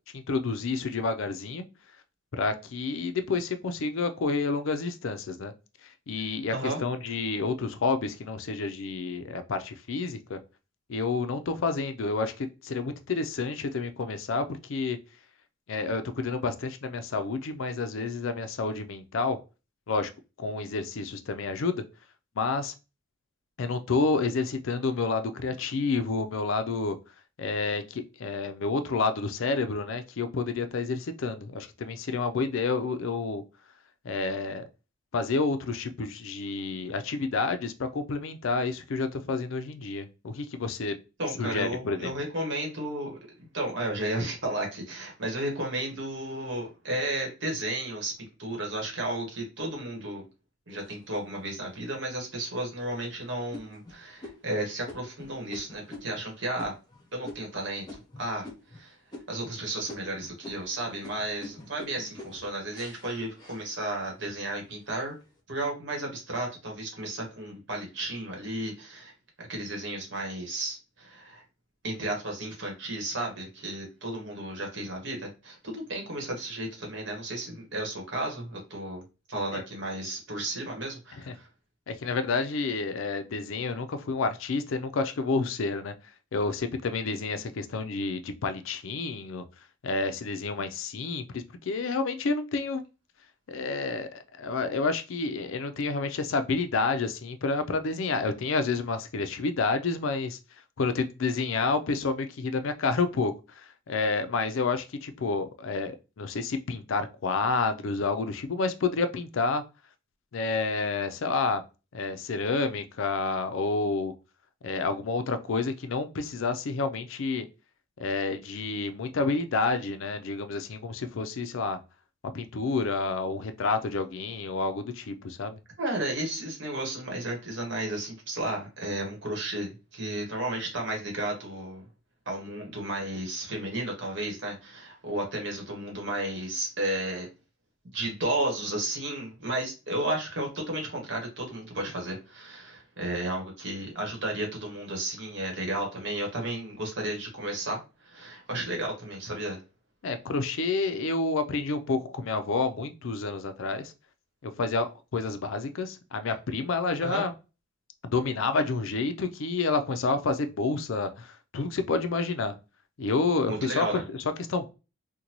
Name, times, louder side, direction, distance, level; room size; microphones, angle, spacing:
voice 1, 0.1-1.7 2.3-5.5 6.1-10.4 10.9-14.4 14.7-15.0 15.7-19.4 19.9-20.1 20.4-21.8 22.4-22.7 23.6-27.0 27.4-33.4 34.0-34.6 35.1-40.9 41.4-42.1 79.5-79.6 81.3-81.4 81.9-85.9 86.3-89.4 89.8-92.8 93.5-100.4 100.8-109.6 110.3-111.6 111.9-114.1 114.6-117.5 118.0-121.8 122.3-125.6 150.0-153.9 154.4-157.3 158.1-162.5 163.0-164.7, left 4 dB, 70° left, 0.4 m, -29 dB
voice 2, 6.5-6.8 41.2-48.1 48.4-50.2 50.7-56.8 57.1-57.8 58.2-58.9 59.3-65.1 65.5-69.1 69.4-71.4 71.8-79.0 79.3-81.5 125.8-131.9 132.3-137.3 137.9-149.6 157.0-157.2 163.5-164.0, right 1 dB, 60° right, 1.3 m, -33 dB
sound 1, 50.7-51.5 52.1-52.2 52.7-53.0 53.5-58.8 59.1-59.6 59.9-64.2 64.7-65.2, left 2 dB, 20° left, 0.8 m, -46 dB
3.9 x 2.2 x 2.9 m
head